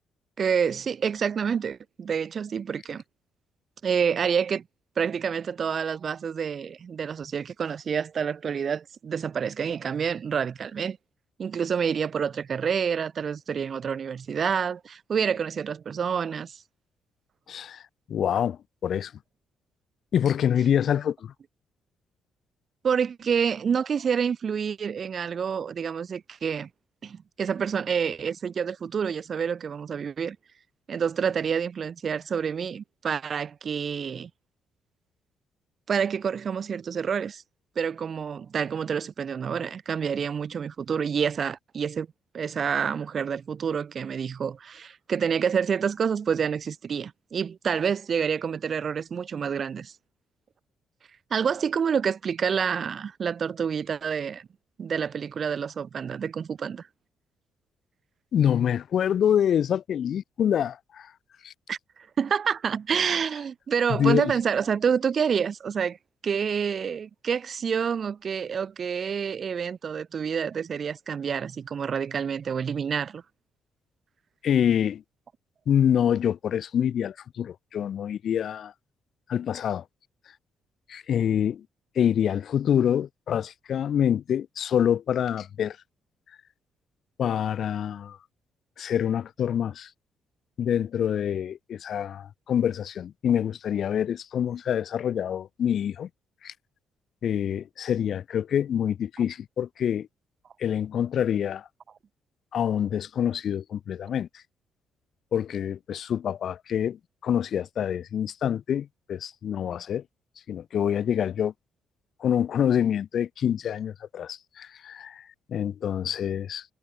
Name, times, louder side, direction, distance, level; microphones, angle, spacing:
voice 1, 0.4-3.0 3.8-4.6 5.0-11.0 11.4-16.6 22.8-26.7 27.0-30.4 30.9-34.3 35.9-37.4 37.8-42.1 42.3-49.9 51.3-54.5 54.8-56.8 61.7-61.8 62.2-66.0 66.2-73.2, right 7 dB, 50° right, 2.4 m, -28 dB
voice 2, 17.5-17.8 18.1-19.1 20.1-21.3 58.3-61.1 61.4-61.5 64.0-64.3 74.4-75.0 75.7-78.7 79.3-79.8 80.9-81.6 82.0-85.8 87.2-88.2 88.8-89.9 90.6-96.1 96.4-96.5 97.2-100.1 100.6-101.7 102.5-104.3 105.3-110.0 110.5-111.5 112.2-116.6, left 9 dB, 65° left, 0.5 m, -26 dB
cardioid pair, 90°, 0 cm